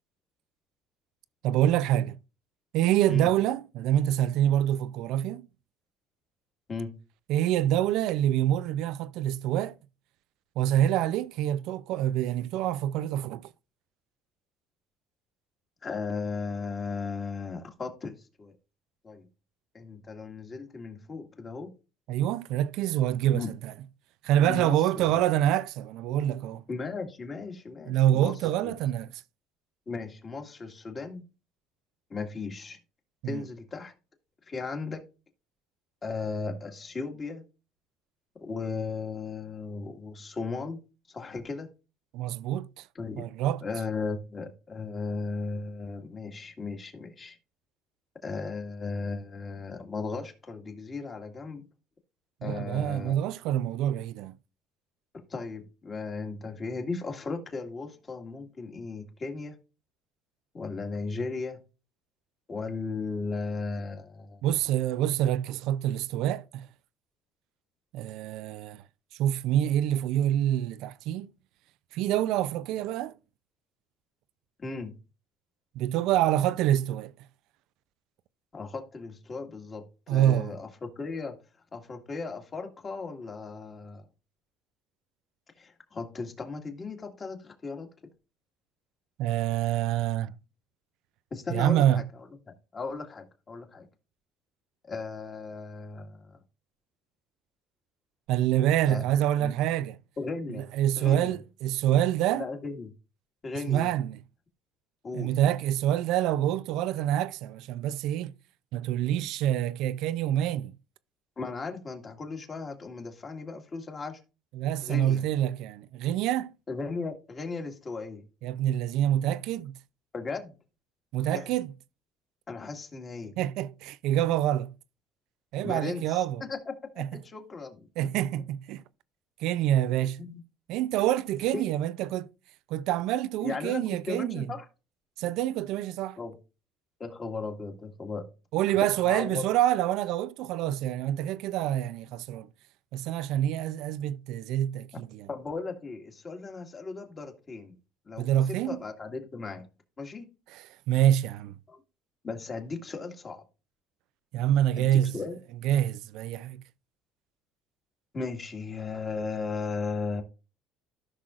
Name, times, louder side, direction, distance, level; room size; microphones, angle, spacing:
voice 1, 1.4-2.2 2.7-5.5 7.3-9.8 10.6-13.5 22.1-23.7 24.2-26.6 27.9-29.2 33.2-33.5 42.1-42.9 43.2-43.7 52.4-54.3 64.4-66.7 67.9-68.8 69.2-71.3 71.9-73.1 75.7-77.1 80.1-80.6 89.2-90.3 91.5-92.1 98.3-100.0 100.5-102.5 103.5-104.2 105.1-108.3 108.7-110.7 114.5-116.5 118.4-119.7 121.1-121.7 123.4-124.7 125.5-126.4 127.0-127.2 128.0-128.8 129.4-130.2 130.7-132.3 132.7-134.5 135.2-136.2 138.5-142.5 142.9-145.3 148.2-148.8 150.5-151.5 154.3-155.2 155.5-156.6, right 12 dB, 70° right, 0.5 m, -26 dB
voice 2, 15.8-18.5 19.0-19.3 19.7-21.7 23.3-23.5 24.5-24.8 26.7-28.3 29.9-31.2 32.1-32.8 33.3-33.9 34.5-35.0 36.0-37.4 38.4-40.8 41.1-41.7 43.0-43.2 43.6-47.4 48.2-51.6 52.4-53.1 55.3-59.5 60.5-61.6 62.5-64.4 74.6-74.9 78.5-79.8 80.1-81.4 81.7-84.0 85.6-87.9 91.3-91.8 92.7-93.9 94.9-96.1 98.8-99.0 99.4-99.5 100.2-100.6 101.0-101.3 102.4-102.9 103.4-103.9 105.0-105.3 111.4-114.2 114.8-115.2 116.7-118.2 120.1-120.5 121.3-121.4 122.5-123.3 125.6-126.2 126.5-127.8 130.2-130.3 131.5-131.6 133.4-134.6 136.2-136.3 137.0-138.2 139.0-139.4 145.3-147.8 148.1-148.3 148.7-149.6 150.0-150.3 151.7-151.8 152.2-153.4 154.8-155.4 158.1-160.2, left 4 dB, 30° left, 2.0 m, -36 dB
14.0 x 6.2 x 2.5 m
cardioid pair, 120°, 0 cm